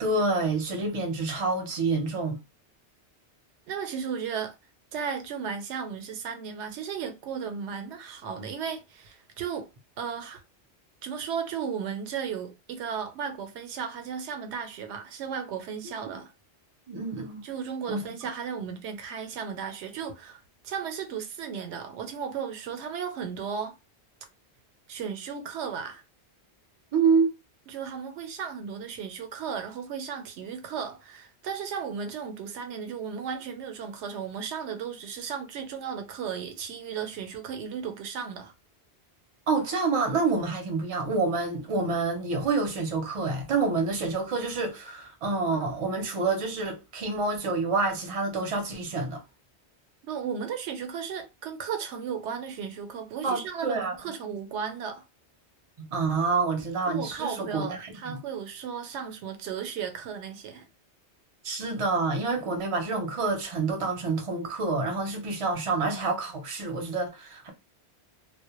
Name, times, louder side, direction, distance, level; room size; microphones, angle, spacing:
voice 1, 0.0-2.4 16.9-17.4 17.9-18.0 26.9-27.4 39.5-49.2 53.2-54.0 55.8-57.9 61.4-67.5, right 4 dB, 40° right, 0.5 m, -27 dB
voice 2, 3.7-4.5 4.9-9.7 10.0-10.4 11.0-16.3 17.4-23.8 24.9-26.0 27.7-38.5 50.0-55.0 56.9-60.7, right 7 dB, 85° right, 0.9 m, -35 dB
2.1 x 2.0 x 2.8 m
omnidirectional pair, 1.1 m